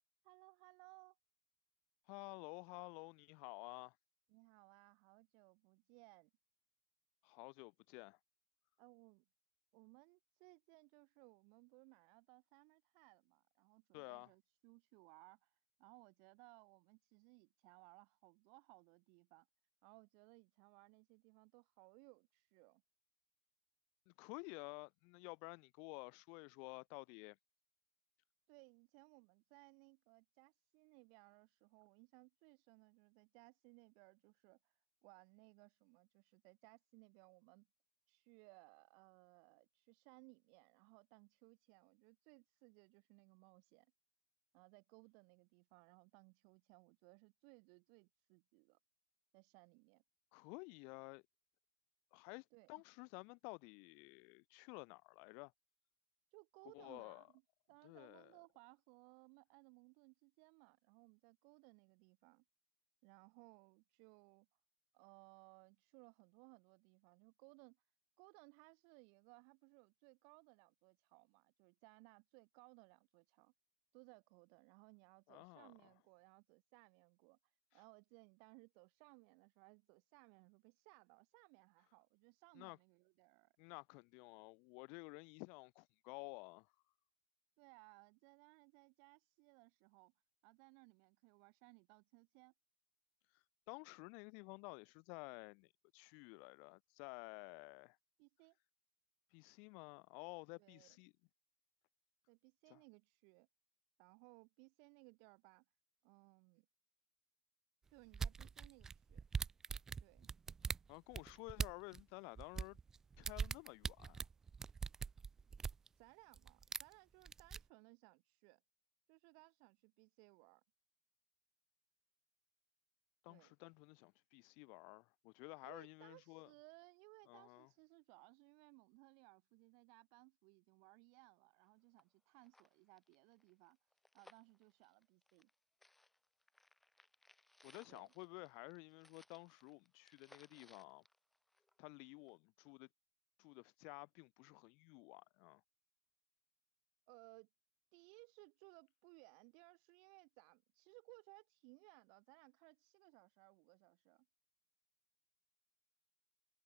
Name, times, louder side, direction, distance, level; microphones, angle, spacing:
voice 1, 0.2-1.2 4.3-6.3 8.8-9.2 9.7-19.5 19.8-22.8 28.5-37.7 38.1-43.9 44.5-48.8 49.3-50.0 52.5-52.7 56.3-57.4 57.7-62.4 63.0-64.5 64.9-67.8 68.2-73.5 73.9-83.5 87.6-90.1 90.4-92.5 98.2-98.6 100.6-101.0 102.3-103.5 104.0-105.6 106.0-106.7 107.9-109.2 110.0-110.3 116.0-118.6 119.1-120.6 123.3-123.5 125.6-135.5 137.9-138.1 147.1-147.5 147.9-154.3, right 40 dB or more, 45° right, 3.1 m, -64 dB
voice 2, 2.1-4.0 7.2-8.2 13.9-14.3 24.1-27.4 50.3-51.2 52.1-55.5 56.7-57.3 57.8-58.3 75.3-75.7 82.5-82.8 83.6-86.7 93.3-98.0 99.3-101.1 102.7-102.8 110.9-112.8 113.2-114.3 123.2-126.5 127.3-127.7 137.6-141.0 141.8-142.9 143.4-145.6, left 36 dB, 40° left, 1.0 m, -53 dB
sound 1, 108.1-112.0 112.4-115.9 116.3-116.9 117.3-117.6, right 5 dB, 15° right, 0.8 m, -43 dB
sound 2, 131.6-131.7 132.0-132.1 132.4-135.5 135.8-141.9 142.3-142.4, left 1 dB, 5° left, 8.0 m, -68 dB
figure-of-eight pair, 105°, 3 cm